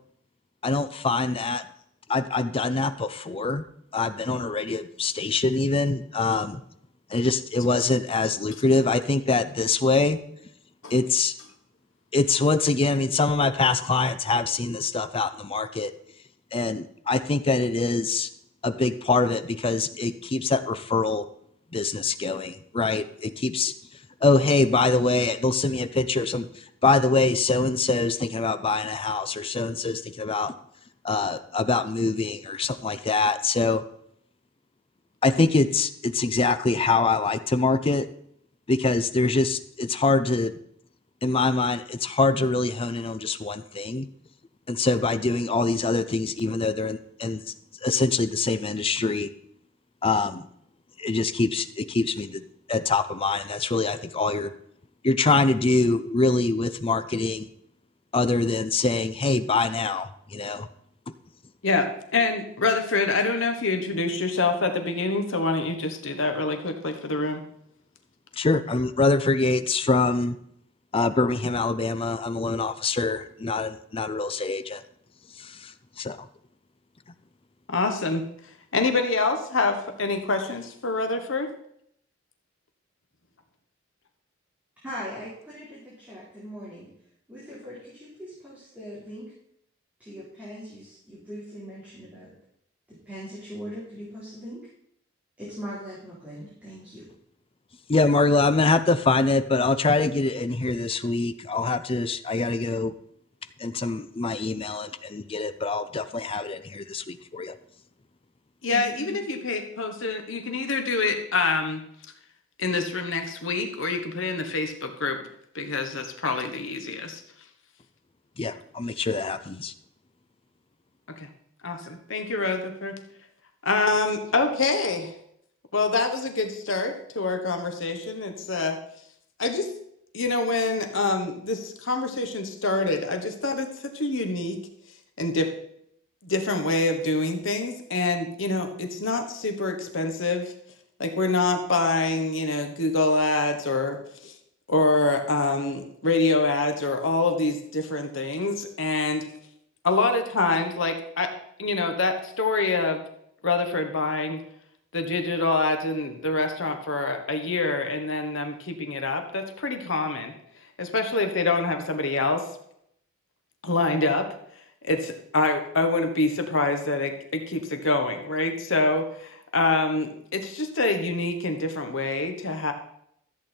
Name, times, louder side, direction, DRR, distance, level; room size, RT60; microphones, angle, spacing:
voice 1, 0.6-1.6 2.1-3.6 3.9-6.6 7.1-10.2 10.9-11.3 12.1-15.9 16.5-18.3 18.6-21.3 21.7-23.7 24.2-30.5 31.0-33.8 35.2-38.1 38.7-40.5 41.2-44.1 44.7-47.5 47.8-49.3 50.0-50.5 51.0-52.4 52.7-54.5 55.0-57.5 58.1-60.7 68.4-70.4 70.9-74.8 75.4-76.2 97.9-102.9 103.6-107.6 118.4-119.7, left 3 dB, 30° left, 12 dB, 0.5 m, -24 dB
voice 2, 61.6-67.4 77.7-78.2 78.7-81.5 108.6-111.8 112.6-115.2 115.5-117.2 121.2-121.3 121.6-122.9 123.6-125.1 125.7-128.8 129.4-129.7 130.1-134.6 135.2-135.5 136.2-140.5 141.0-144.0 144.2-144.3 144.7-149.3 149.8-151.3 151.6-153.0 153.4-154.4 154.9-160.3 160.8-162.4 163.6-164.3 164.8-172.7, left 3 dB, 80° left, 6 dB, 1.3 m, -25 dB
voice 3, 84.8-86.9 87.3-89.3 90.0-92.3 93.0-94.6 95.4-97.0 108.7-109.2, equal, 10° right, -9 dB, 4.3 m, -40 dB
14.0 x 8.4 x 4.4 m, 0.70 s
head